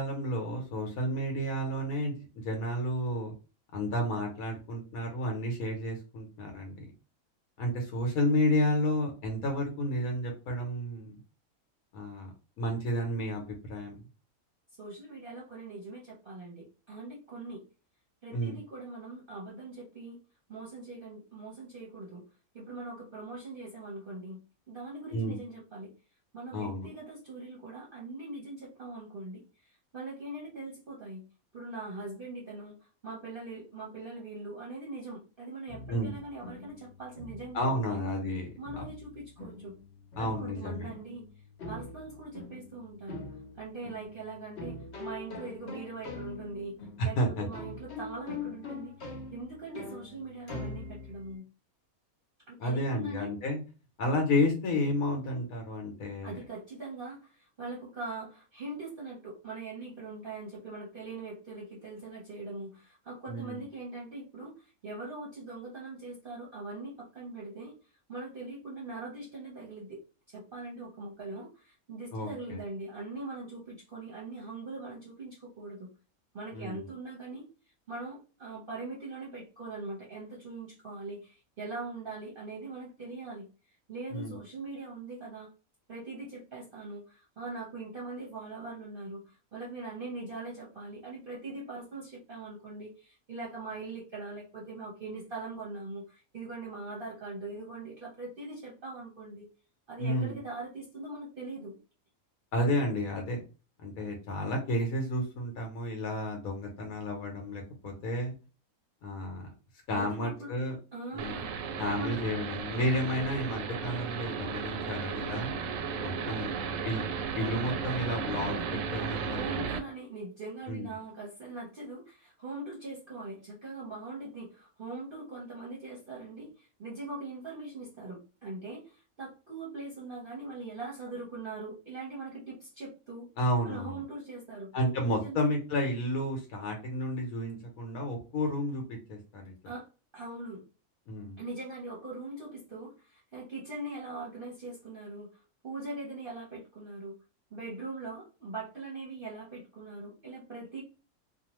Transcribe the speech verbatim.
కాలంలో సోషల్ మీడియాలోనే జనాలు అంతా మాట్లాడుకుంటున్నారు. అన్నీ షేర్ చేసుకుంటున్నారండి. అంటే సోషల్ మీడియాలో ఎంతవరకు నిజం చెప్పడం ఆహ్, మంచిదని మీ అభిప్రాయం? సోషల్ మీడియాలో కొన్ని నిజమే చెప్పాలండి. అంటే కొన్ని. హ్మ్. ప్రతీదీ కూడా మనం అబద్ధం చెప్పి మోసం చేయకన్ మోసం చేయకూడదు. ఇప్పుడు మనం ఒక ప్రమోషన్ చేసామనుకోండి, దాని గురించి హ్మ్. నిజం చెప్పాలి. మన అవును. వ్యక్తిగత స్టోరీలు కూడా అన్నీ నిజం చెప్పామనుకోండి, వాళ్ళకేంటంటే తెలిసిపోతాయి. ఇప్పుడు నా హస్బెండ్ ఇతను, మా పిల్లలు మా పిల్లలు వీళ్ళు అనేది నిజం. అది మనం హ్మ్. ఎప్పటికైనా గానీ ఎవరికైనా చెప్పాల్సిన నిజం అవునా! కాబట్టి, అది మనం అ అది చూపించుకోవచ్చు. కానీ అవును. నిజమే. కొంతమందండి పర్సనల్స్ కూడా చెప్పేస్తూ ఉంటారు. అంటే లైక్ ఎలాగంటే, మా ఇంట్లో ఇదిగో బీరువా ఇక్కడుంటుంది. లేకపోతే మా ఇంట్లో తాళం ఇక్కడుంటుంది. ఎందుకండి సోషల్ మీడియాలో అవన్నీ పెట్టడము? అదే అండి. తెలియకుండానే అంటే అలా చేస్తే ఏమవుద్దంటారు? అంటే అది ఖచ్చితంగా వాళ్ళకొక హింట్ ఇస్తున్నట్టు. మనయన్నీ ఇక్కడుంటాయని చెప్పి మనకు తెలియని వ్యక్తులకి తెలిసేలా చేయడము. ఆహ్, హ్మ్. కొంతమందికేంటంటే ఇప్పుడు ఎవరో వచ్చి దొంగతనం చేస్తారు అవన్నీ పక్కన పెడితే, మనకు తెలియకుండా నరదిష్టనే తగిలిద్ది. చెప్పాలంటే ఒక ముక్కలో దిష్టి ఓకే. తగిలిద్దండి. అన్నీ మనం చూపించుకొని, అన్ని హంగులు మనం చూపించుకోకూడదు. మనకి హ్మ్. ఎంతున్నా కానీ మనం ఆహ్, పరిమితిలోనే పెట్టుకోవాలనమాట. ఎంత చూయించుకోవాలి, ఎలా ఉండాలి అనేది మనకు తెలియాలి. లేదు హ్మ్. సోషల్ మీడియా ఉంది కదా! ప్రతీదీ చెప్పేస్తాను. ఆ! నాకు ఇంతమంది ఫాలోవర్లున్నారు. వాళ్ళకి నేను అన్ని నిజాలే చెప్పాలి అని ప్రతీదీ పర్సనల్స్ చెప్పామనుకోండి. ఇలాగ మా ఇల్లు ఇక్కడ, లేకపోతే మాకు ఇన్ని స్థలం కొన్నాము. ఇదిగోండి మా ఆధార్ కార్డు, ఇదిగోండి ఇట్లా ప్రతీదీ చెప్పామనుకోండి. అది హ్మ్. ఎక్కడికి దారి తీస్తుందో మనకు తెలీదు. అదే అండి. అదే. అంటే చాలా కేసెస్ చూస్తుంటాము. ఇలా దొంగతనాలవ్వడం లేకపోతే ఆహ్, స్కామర్స్ దొరికినప్పుడు ఆ! హ్మ్. స్కాములు చేయడం. మీరేమైనా ఈ మధ్య కాలంలో గమనించారా ఇలా? మొత్తం ఇల్ ఇల్లు మొత్తం ఇలా వ్లాగ్స్ పెట్టేయడం వల్ల హోమ్ టూర్ అని నిజంగా అండి హ్మ్. నాకస్సలు నచ్చదు. హోమ్ టూర్ చేసుకోవాలి. చక్కగా బావుండిద్ది. హోమ్ టూర్ కొంతమంది చేస్తారండి. నిజంగా ఒక ఇన్ఫర్మేషన్ ఇస్తారు. అంటే తక్కువ ప్లేస్ ఉన్నా గానీ వాళ్ళు ఎలా సదురుకున్నారు, ఇలాంటివి మనకి టిప్స్ చెప్తూ వాళ్ళు అవునవును. హోమ్ టూర్ చేస్తారు. అంటే మొత్తం నిజంగా ఇట్లా ఇల్లు స్టార్టింగ్ నుండి చూయించకుండా ఒక్కో రూమ్ చూపిచ్చేస్తారిట్లా. ఆ! అవును. హ్మ్. నిజంగా అండి. ఒక రూమ్ చూపిస్తూ ఆహ్, కిచెన్‌ని ఎలా ఆర్గనైజ్ చేసుకున్నారు, పూజ గదిని ఎలా పెట్టుకున్నారు, బెడ్‌రూమ్‌లో బట్టలనేవి ఎలా పెట్టుకున్నారు, ఇలా ప్రతి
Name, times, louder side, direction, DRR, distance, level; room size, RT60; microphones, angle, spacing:
voice 1, 0.0-3.3 3.7-6.8 7.6-11.2 11.9-12.3 12.6-14.0 18.3-18.6 25.1-25.4 26.5-26.9 35.9-36.2 37.5-38.5 38.8-38.9 40.2-40.9 47.0-47.5 52.6-53.6 54.0-56.4 63.3-63.6 72.1-72.6 76.5-76.9 84.1-84.4 100.0-100.4 102.5-103.4 103.8-108.3 109.0-109.5 109.9-110.7 111.1-111.4 111.8-115.5 116.0-116.5 116.8-117.0 117.3-119.7 120.7-120.9 133.4-134.0 134.7-139.5 141.1-141.4, left 1 dB, 80° left, 2 dB, 1.2 m, -31 dB
voice 2, 14.8-17.6 18.2-20.2 20.5-22.2 22.5-24.4 24.7-25.9 26.3-31.2 31.5-37.8 38.6-39.7 40.2-41.3 41.7-43.2 43.6-46.8 47.0-51.4 52.5-53.3 56.2-67.8 68.1-70.0 70.3-75.9 76.3-77.5 77.9-83.5 83.9-85.5 85.9-99.5 99.9-101.8 109.9-110.5 110.9-111.5 111.9-112.3 119.3-133.3 133.6-134.7 135.1-135.4 139.6-139.9 140.1-140.6 141.4-147.1 147.5-150.8, right 2 dB, 45° right, -4 dB, 0.8 m, -41 dB
Short Pizzicato Song, 35.7-51.4, left 3 dB, 55° left, 1.0 m, -44 dB
sound 1, 111.2-119.8, right 6 dB, 70° right, 0.9 m, -35 dB
2.6 x 2.3 x 2.9 m, 0.33 s
omnidirectional pair, 1.5 m